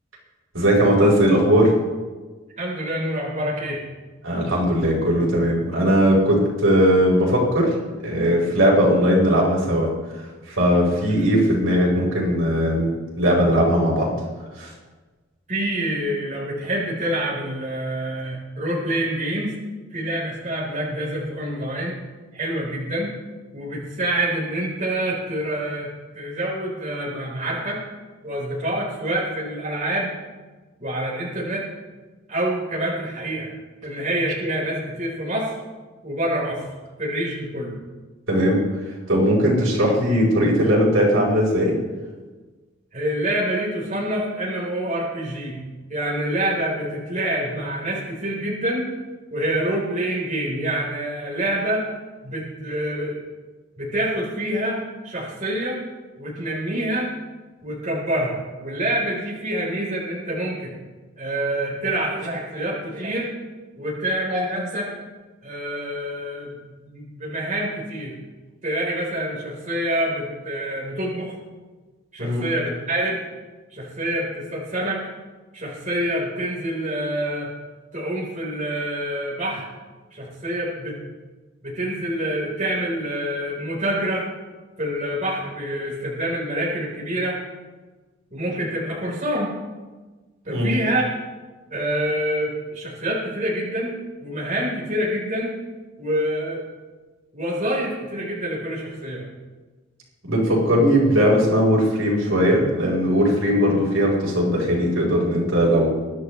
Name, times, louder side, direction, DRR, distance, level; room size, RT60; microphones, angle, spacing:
voice 1, 0.5-1.7 4.2-7.7 8.0-9.9 10.5-14.1 14.6-14.7 38.3-38.6 39.1-41.8 72.2-72.4 90.5-90.7 100.2-105.9, equal, 80° right, -4 dB, 4.7 m, -19 dB
voice 2, 2.6-3.8 15.5-19.6 19.9-22.0 22.3-23.2 23.5-27.8 28.2-30.1 30.8-31.7 32.3-33.5 33.8-35.5 36.0-36.6 37.0-37.8 42.9-45.6 45.9-48.9 49.3-51.9 52.2-53.2 53.8-55.8 56.2-57.1 57.6-60.7 61.2-63.3 63.8-64.9 65.4-68.2 68.6-71.4 72.1-73.2 73.7-75.1 75.5-77.5 77.9-79.7 80.1-81.0 81.6-84.3 84.8-87.4 88.3-89.6 90.5-91.0 91.7-93.9 94.2-95.6 96.0-96.6 97.3-99.2, right 1 dB, 40° right, -5 dB, 4.3 m, -26 dB
23.5 x 11.5 x 3.4 m, 1.3 s
head